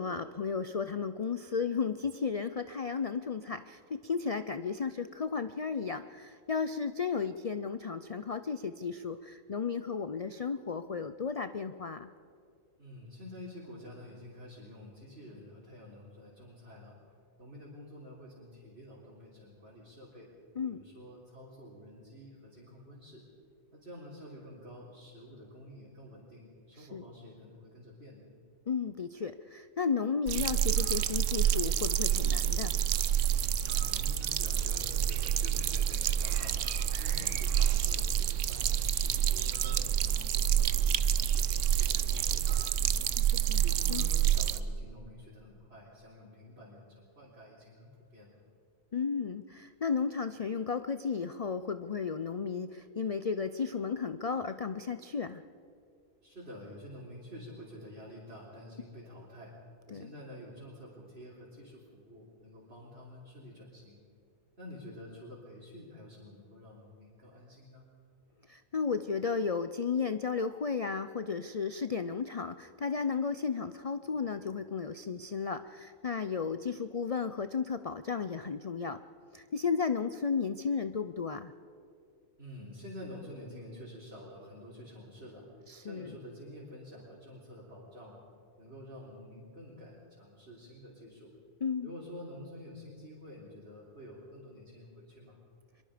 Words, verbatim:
啊，朋友说他们公司用机器人和太阳能种菜，这听起来感觉像是科幻片一样。要是真有一天农场全靠这些技术，农民和我们的生活会有多大变化啊？嗯，现在一些国家呢已经开始用机器人和太阳能来种菜了。农民的工作呢会从体力劳动变成管理设备，比如嗯，说操作无人机和监控温室。那这样呢效率更高，食物的供应也更稳定，生活是，方式也可能会跟着变的。嗯，的确。那农民要学这些新技术，会不会挺难的？嗯，主要是要学会根据每个人的爱好，用农具方式简单、细节呢能够帮助农民适应现代工作方式。是这样，嗯。技术呢从小呢就替农民学得很快，像用平板远程灌溉已经很普遍了。嗯，那农场全用高科技以后，会不会有农民因为这个技术门槛高而干不下去啊？是的，有些农民确实会觉得压力大，担心被淘汰。那现对。在呢，有政策补贴和技术服务，能够帮他们顺利转型。那你觉得除了培训，还有什么能够让农民更安心呢？那我觉得有经验交流会呀，或者是试点农场，大家能够现场操作呢，就会更有信心了。那有技术顾问和政策保障也很重要。那现在农村年轻人多不多啊？嗯，现在农村年轻人确实少了，很多去城市了。像你说是，的经验分享和政策的保障啊，能够让农民更敢尝试新的技术。如果嗯。说农村有新机会，你觉得会有更多年轻人回去吗？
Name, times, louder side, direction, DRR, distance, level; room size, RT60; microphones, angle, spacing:
voice 1, 0.0-12.1 20.6-20.8 26.8-27.0 28.7-32.8 37.2-37.3 43.2-44.0 48.9-55.4 59.9-60.1 68.5-79.0 79.3-81.5 85.7-86.1 91.6-91.9, left 5 dB, 65° left, 11 dB, 0.3 m, -34 dB
voice 2, 12.8-16.9 17.4-20.3 20.7-23.2 23.7-28.2 33.6-36.6 36.9-38.7 39.0-41.5 41.8-43.0 43.5-48.3 56.2-59.5 59.9-64.0 64.6-67.8 82.4-85.5 85.8-88.2 88.6-91.3 91.8-95.4, left 1 dB, 50° right, -7 dB, 4.2 m, -49 dB
sound 1, 30.3-44.6, right 10 dB, 70° right, 1.0 m, -28 dB
24.5 x 22.5 x 5.1 m, 2.4 s
omnidirectional pair, 1.4 m